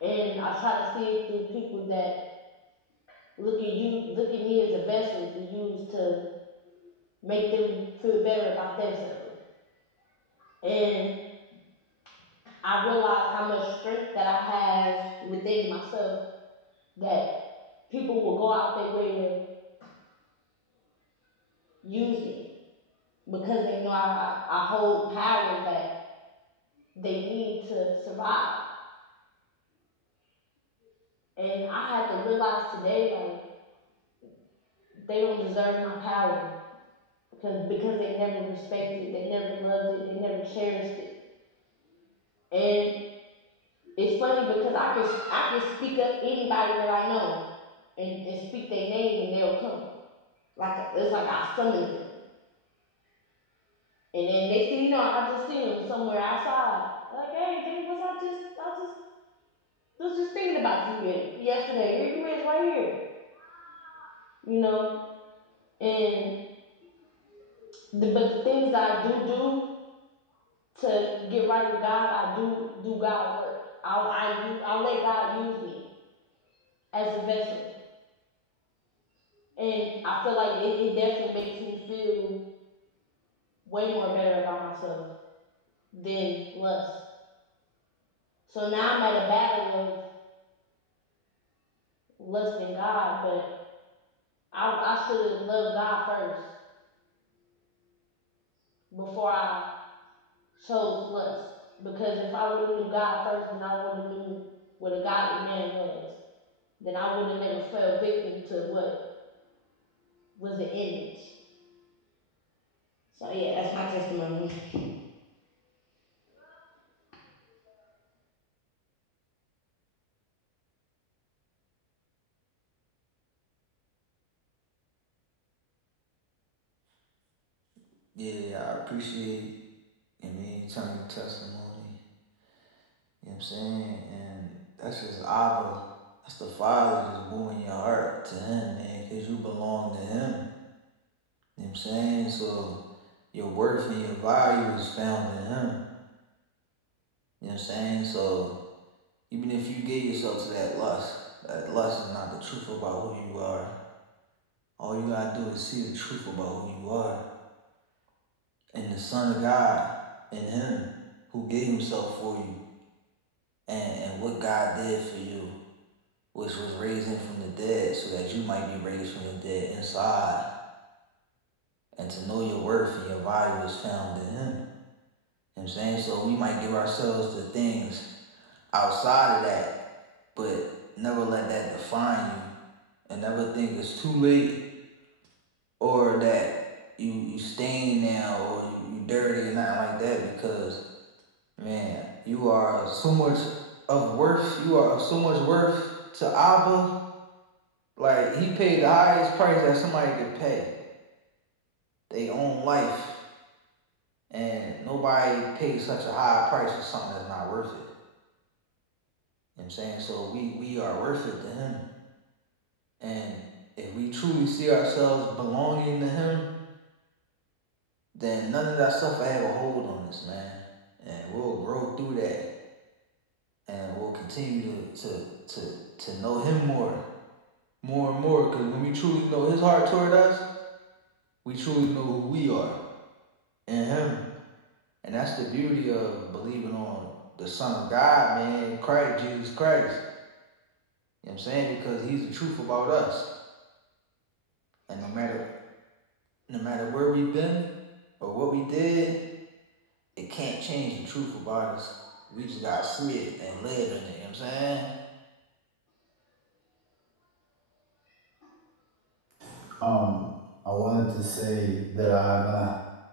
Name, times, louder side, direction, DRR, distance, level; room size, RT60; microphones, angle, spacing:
voice 1, 0.0-2.1 3.4-6.2 7.2-9.3 10.6-11.1 12.5-16.2 17.0-17.2 17.9-19.4 21.8-22.4 23.3-25.8 27.0-28.6 31.4-33.4 34.9-36.5 37.4-41.1 42.5-42.9 44.0-47.4 48.0-49.8 50.6-52.1 54.1-58.9 60.0-63.0 63.4-64.1 64.5-64.9 65.8-66.3 67.3-69.6 70.8-73.5 73.8-75.8 76.9-77.7 79.6-82.4 83.7-85.0 85.9-86.8 88.5-89.9 92.2-93.5 94.5-96.4 98.9-99.7 100.6-101.4 101.8-104.4 104.8-106.1 106.8-108.9 110.4-111.3 113.2-114.9 245.0-245.1 252.7-252.9 253.5-253.6, left 2 dB, 90° left, -4 dB, 0.4 m, -28 dB
voice 2, 128.2-129.5 130.2-131.9 133.3-134.5 134.8-135.8 136.2-140.4 141.6-142.8 143.3-145.8 147.4-148.5 149.3-151.2 151.4-153.7 154.8-157.2 158.7-159.9 160.3-160.9 161.3-162.5 163.7-165.5 166.3-170.5 172.0-174.6 175.6-178.0 178.7-179.7 180.4-180.6 181.0-182.5 183.1-184.5 185.8-186.5 187.0-190.8 191.6-193.5 193.9-196.9 198.0-200.7 202.1-203.1 204.3-207.8 209.6-211.8 213.0-213.4 213.8-216.5 218.1-220.6 221.0-222.4 223.7-225.7 226.0-227.0 227.8-230.4 231.5-232.8 233.7-234.2 235.0-237.1 237.4-240.0 241.2-243.2 244.9-245.4 246.5-247.6 248.2-249.2 250.2-251.9 252.3-254.9, right 4 dB, 90° right, 0 dB, 1.2 m, -27 dB
voice 3, 259.4-260.3 260.6-262.7, right 3 dB, 50° right, -4 dB, 0.8 m, -26 dB
3.4 x 2.5 x 3.7 m, 1.1 s
omnidirectional pair, 1.6 m